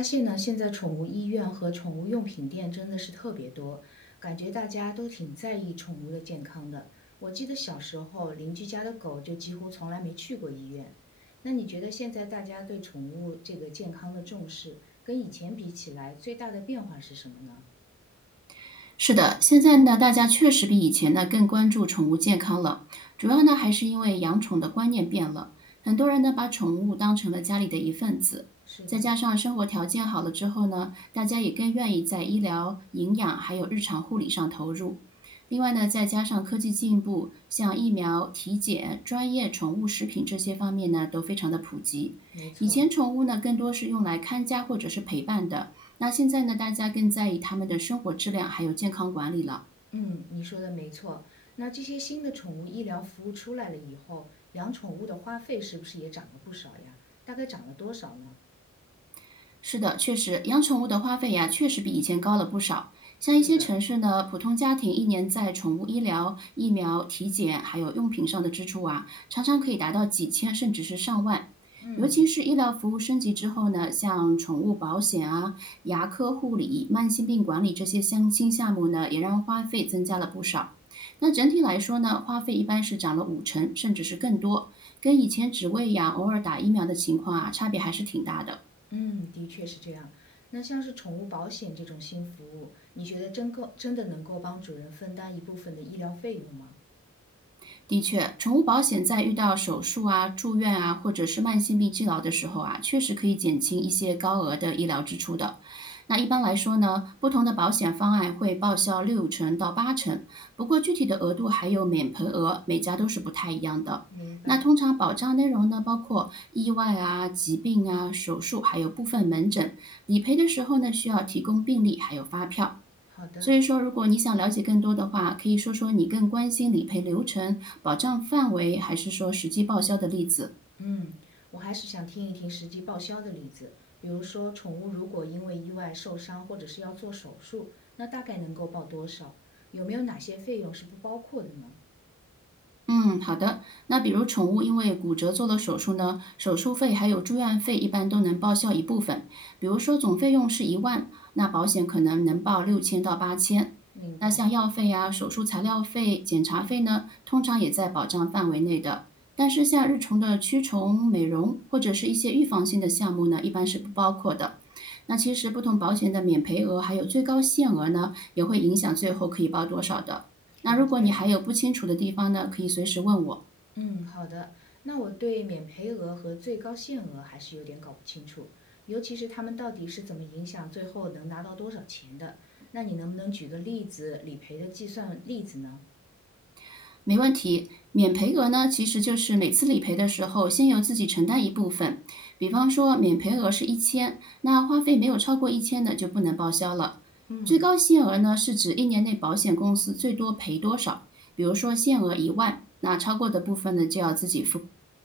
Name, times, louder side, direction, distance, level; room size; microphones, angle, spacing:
voice 1, 0.0-6.8 7.2-10.9 11.4-14.7 15.1-17.6 28.7-29.1 42.3-42.8 49.9-54.2 54.5-56.9 57.3-58.4 63.3-63.7 71.8-72.2 88.9-92.7 92.9-96.8 114.1-114.6 123.1-123.5 130.8-133.7 134.0-137.7 138.0-139.3 139.7-141.8 153.9-154.4 170.6-171.3 173.7-178.5 178.9-185.8 197.3-197.7, left 2 dB, 50° left, 0.8 m, -36 dB
voice 2, 18.5-25.5 25.8-28.4 28.9-34.9 35.2-42.1 42.4-49.6 59.6-71.4 71.7-80.7 80.9-88.6 97.6-114.0 114.5-122.7 123.4-130.5 142.9-153.7 154.2-159.0 159.4-164.5 164.8-170.2 170.6-173.4 186.6-187.6 187.9-196.9 197.5-201.0 201.4-202.6 202.8-204.6, right 2 dB, 20° right, 0.4 m, -25 dB
5.1 x 2.5 x 3.2 m
head